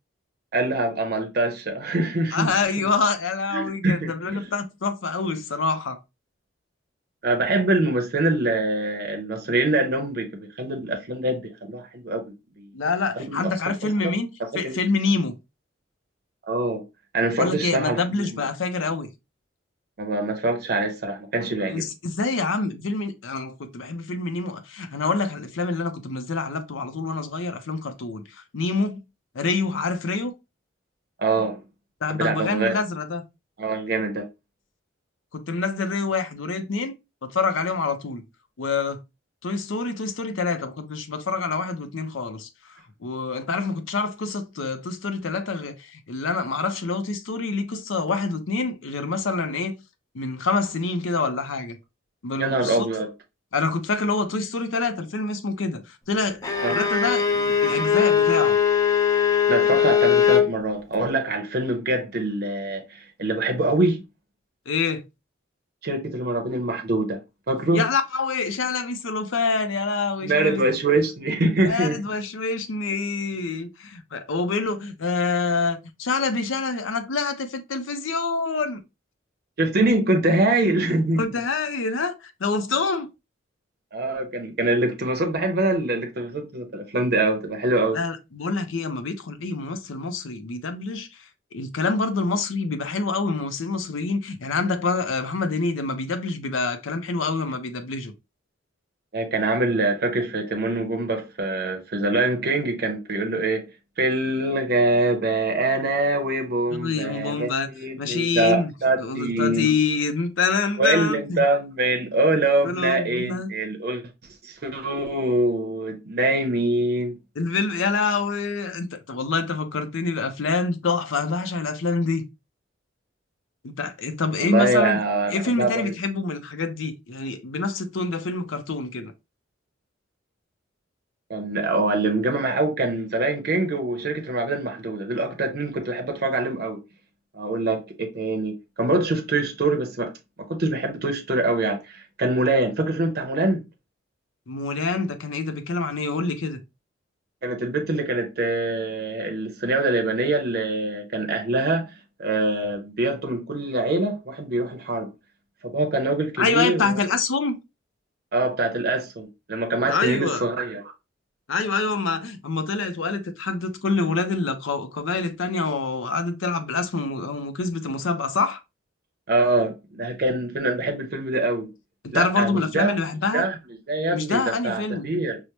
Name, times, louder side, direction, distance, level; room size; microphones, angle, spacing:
voice 1, 0.5-2.5 2.8-2.9 3.5-4.5 7.2-12.2 12.6-12.7 13.3-13.5 14.0-14.1 14.5-14.8 16.5-16.8 17.1-18.4 20.0-21.8 31.2-31.6 32.1-32.8 33.6-34.3 52.4-53.1 56.6-56.8 59.5-64.0 65.8-67.2 67.5-67.8 70.2-72.0 79.6-81.4 83.9-88.0 99.1-103.7 104.0-109.7 110.8-114.0 114.4-117.2 124.4-125.9 131.3-136.8 137.3-140.1 140.5-143.6 147.4-151.9 152.2-155.1 155.6-157.0 158.3-160.8 169.3-171.7 172.1-172.9 173.3-173.6 173.9-175.4, right 2 dB, 50° right, 0.6 m, -24 dB
voice 2, 2.3-6.0 12.7-14.3 14.5-15.3 17.4-19.1 21.7-28.2 28.5-29.0 29.3-30.3 32.0-33.3 35.3-36.9 37.2-38.2 38.6-39.0 39.4-42.5 43.0-49.7 50.1-51.8 52.2-52.9 53.5-58.6 64.7-65.0 67.7-70.6 71.6-78.8 81.1-83.1 87.9-91.1 91.5-98.1 106.7-107.7 108.0-108.7 109.0-111.4 112.6-113.5 117.4-122.3 123.6-125.0 125.3-129.1 144.5-146.6 156.4-157.6 159.9-160.4 161.5-168.6 172.0-173.5 174.1-175.1, left 4 dB, 80° left, 0.6 m, -26 dB
Bowed string instrument, 56.4-60.5, left 8 dB, 15° left, 0.4 m, -20 dB
4.6 x 2.1 x 2.8 m
head